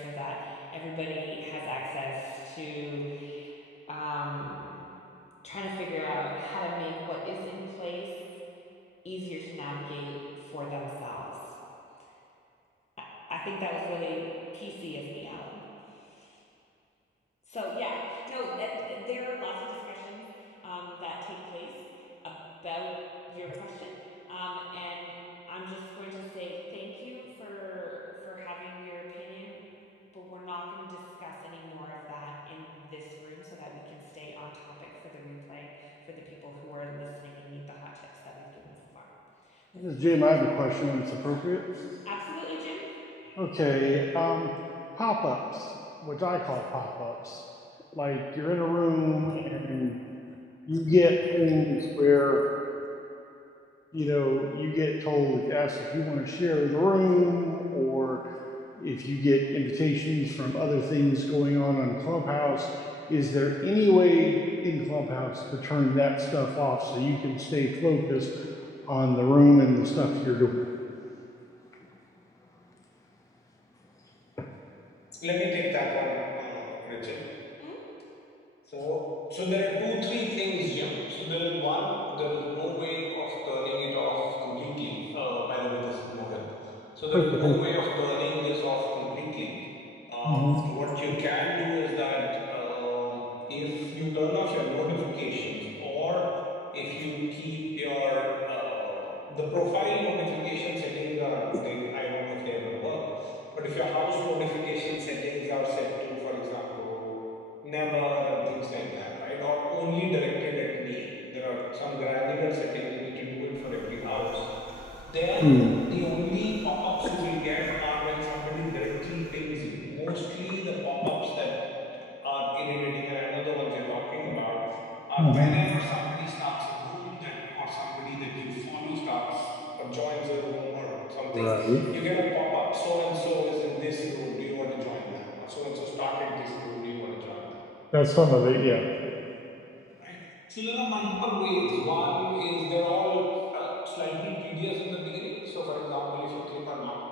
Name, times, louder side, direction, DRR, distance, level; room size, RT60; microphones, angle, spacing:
voice 1, 0.0-3.6 3.9-4.9 5.4-8.2 9.0-11.3 13.3-14.3 14.5-15.5 15.9-16.4 17.5-22.9 23.3-25.2 25.5-29.6 30.1-39.1 39.5-39.8 42.1-42.9 77.6-77.8, left 1 dB, 35° left, -4 dB, 1.3 m, -38 dB
voice 2, 39.7-42.0 43.2-44.5 45.0-45.7 46.0-47.4 48.0-50.0 50.7-52.5 53.9-58.4 58.8-68.5 68.9-70.6 74.4-74.5 87.1-87.5 90.2-90.6 115.4-115.8 124.2-124.3 125.2-125.7 131.3-131.8 137.9-138.8, left 2 dB, 15° left, 1 dB, 0.5 m, -25 dB
voice 3, 75.2-77.2 78.7-79.0 79.3-89.5 90.1-93.2 93.5-96.2 96.7-107.1 107.6-114.5 115.1-121.5 122.2-124.6 125.1-129.5 129.8-137.6 140.0-140.2 140.5-143.3 143.5-146.9, left 1 dB, 55° left, -5 dB, 2.3 m, -31 dB
sound 1, 113.5-119.4, right 1 dB, 50° right, 1.9 m, -46 dB
13.0 x 5.6 x 5.4 m, 2.7 s
wide cardioid pair, 130°, 21 cm